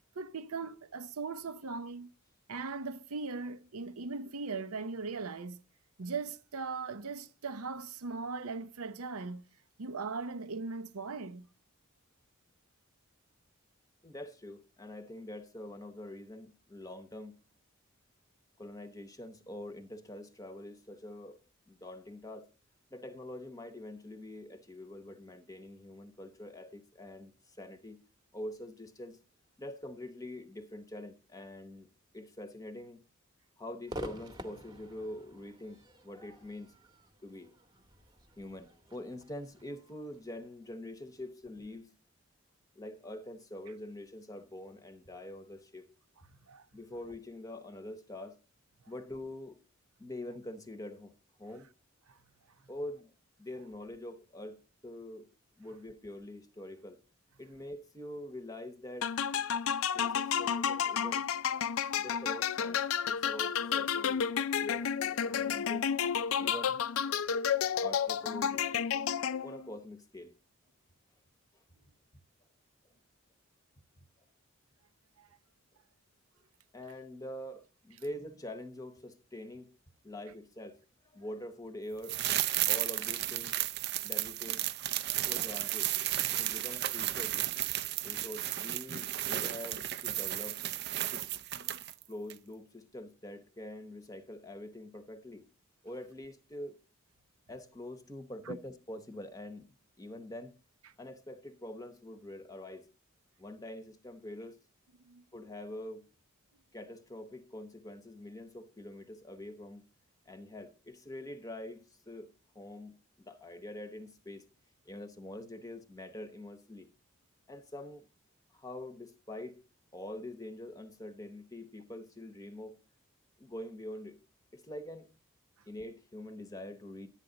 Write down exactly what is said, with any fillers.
could become a source of longing. And the fear, in even fear, when you realize just uh, just how small and fragile you are in the immense void. That's true, and I think that's uh, one of the reason long-term colonizations or interstellar travel is such a daunting task. The technology might eventually be achievable, but maintaining human culture, ethics, and sanity over such distance, that's completely different challenge. And it's fascinating how these problems forces you to rethink what it means to be human. For instance, if uh, gen- generation ships leaves like Earth and several generations are born and die on the ship before reaching the another stars, what do they even consider ho- home? Or their knowledge of Earth uh, would be purely historical. It makes you realize that space exploration isn't just about science; it's about psychology, creativity, and maybe even anthropology on a cosmic scale. And uh, there is a challenge of sustaining life itself. Water, food, air, all of these things that we take for granted, it becomes precious resource. We would have to develop closed loop systems that can recycle everything perfectly, or at least uh, as close to perfect as possible. And even then, unexpected problems would ri- arise. One tiny system failures could have a catastrophic consequences millions of kilometers away from any help. It really drives uh, home the idea that in space, even the smallest details matter immensely. And somehow, despite all this danger, uncertainty, people still dream of going beyond it. It's like an innate human desire to reach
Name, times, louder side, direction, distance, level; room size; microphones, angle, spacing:
voice 1, 0.2-2.1 2.5-5.6 6.0-9.4 9.8-11.5 46.5-46.7 52.1-52.2 75.2-75.3 85.1-85.2 98.5-98.6 105.0-105.2, right 4 dB, 90° right, 0.7 m, -39 dB
voice 2, 14.0-17.4 18.6-21.4 21.7-22.5 22.9-28.0 28.3-29.2 29.6-31.9 32.1-33.0 33.6-36.7 37.2-37.5 38.4-41.9 42.7-45.9 46.7-48.4 48.9-49.6 50.0-51.1 51.4-51.7 52.7-53.1 53.4-55.3 55.6-57.0 57.4-59.1 59.9-61.2 62.0-65.9 66.4-66.8 67.8-68.6 69.4-70.3 71.5-71.6 76.7-79.7 80.0-82.2 82.7-83.6 84.0-84.9 85.3-85.9 86.4-87.4 88.0-90.6 91.1-91.3 92.1-95.5 95.8-96.8 97.5-99.7 100.0-100.6 101.0-102.9 103.4-104.6 105.3-106.0 106.7-109.8 110.3-114.4 114.8-116.9 117.5-118.1 118.5-119.6 119.9-122.8 123.4-124.2 124.5-125.1 125.7-127.1, left 1 dB, 15° left, 0.9 m, -45 dB
Crowd / Fireworks, 33.9-41.2, equal, 20° right, 1.0 m, -49 dB
sound 1, 59.0-69.7, left 8 dB, 75° left, 0.5 m, -31 dB
Bag of Trash, 82.0-92.0 92.3-92.4, right 14 dB, 50° right, 0.5 m, -33 dB
11.5 x 9.0 x 3.9 m
head